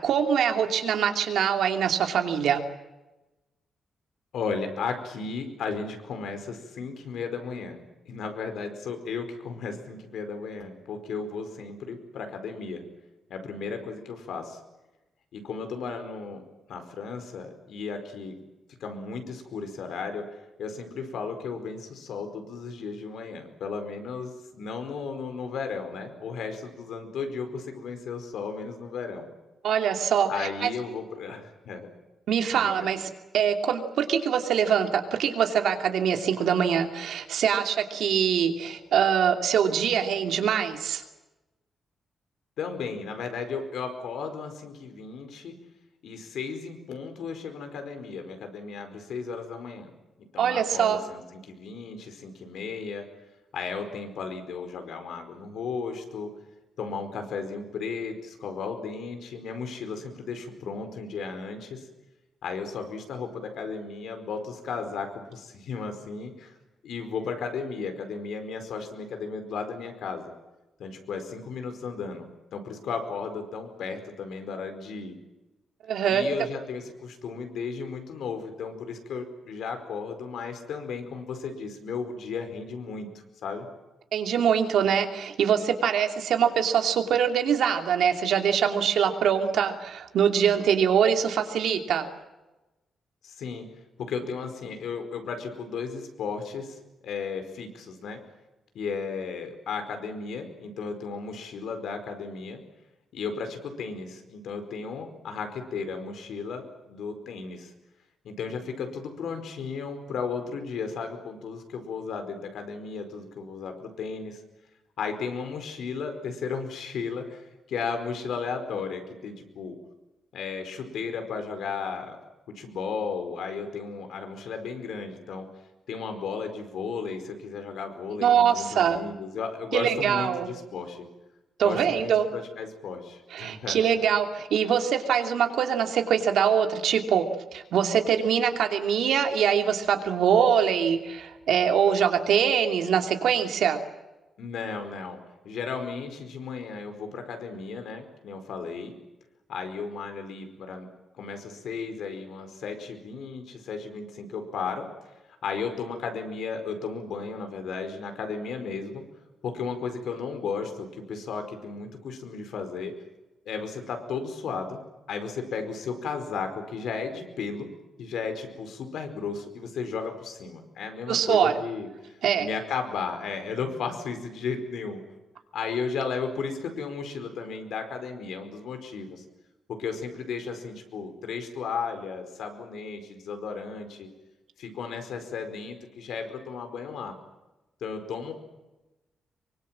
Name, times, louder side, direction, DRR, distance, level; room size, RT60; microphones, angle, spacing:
voice 1, 0.0-2.6 29.6-30.7 32.3-33.1 33.3-41.0 50.4-51.0 75.9-76.3 84.1-92.1 128.2-129.0 129.7-130.5 131.6-132.3 133.3-137.2 137.5-143.8 171.1-171.5 172.2-172.5, right 8 dB, 85° right, 5 dB, 2.8 m, -23 dB
voice 2, 4.3-12.8 13.3-14.6 15.3-16.4 16.7-18.3 18.8-20.2 20.6-29.3 30.3-31.9 32.5-32.9 42.6-45.5 46.0-49.9 50.2-53.0 53.5-56.3 56.8-61.9 62.4-66.6 66.8-70.3 70.8-75.1 76.1-83.1 83.4-83.7 93.2-93.7 94.0-96.8 97.0-98.2 98.7-102.6 103.1-107.7 108.2-114.4 115.0-119.8 120.3-122.2 122.5-125.5 125.9-131.1 131.6-134.0 144.4-145.2 145.4-148.9 149.5-150.9 151.1-154.9 155.3-159.0 159.4-162.9 163.4-164.8 165.1-167.7 168.0-175.0 175.5-179.2 179.8-184.1 184.6-187.1 187.8-188.3, left 5 dB, 85° left, 7 dB, 4.8 m, -34 dB
25.0 x 24.0 x 7.6 m, 1.0 s
wide cardioid pair, 170°, 0 cm